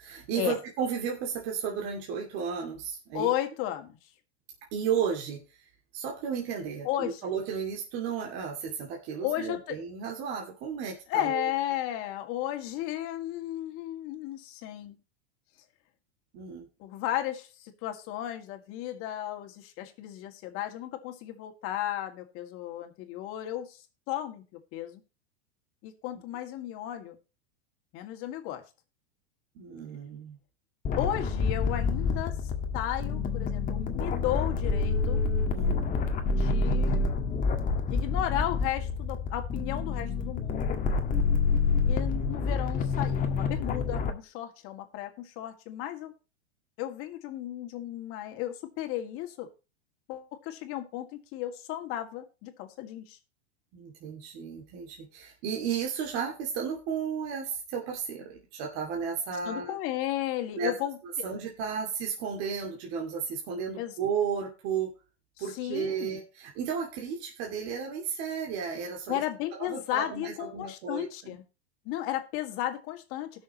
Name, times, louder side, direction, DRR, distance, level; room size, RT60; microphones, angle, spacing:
voice 1, 0.0-3.3 4.7-5.6 5.9-11.5 16.3-16.7 29.5-30.4 35.5-35.9 53.7-59.8 60.6-60.7 61.2-64.9 65.4-69.2 69.5-71.4, right 7 dB, 45° right, 0 dB, 2.4 m, -33 dB
voice 2, 3.1-4.0 6.8-7.3 9.2-9.8 11.1-15.0 16.8-25.0 25.8-27.2 27.9-28.6 30.9-32.4 32.7-35.2 36.3-37.3 37.9-40.8 41.8-46.1 46.8-49.5 50.1-53.2 59.4-61.0 63.8-63.9 65.4-66.2 69.1-71.4 71.9-73.3, left 13 dB, 45° left, 5 dB, 2.1 m, -34 dB
sound 1, 30.8-44.1, left 4 dB, 25° left, 1.5 m, -28 dB
19.0 x 6.4 x 3.0 m, 0.31 s
hypercardioid pair, 130°, 31 cm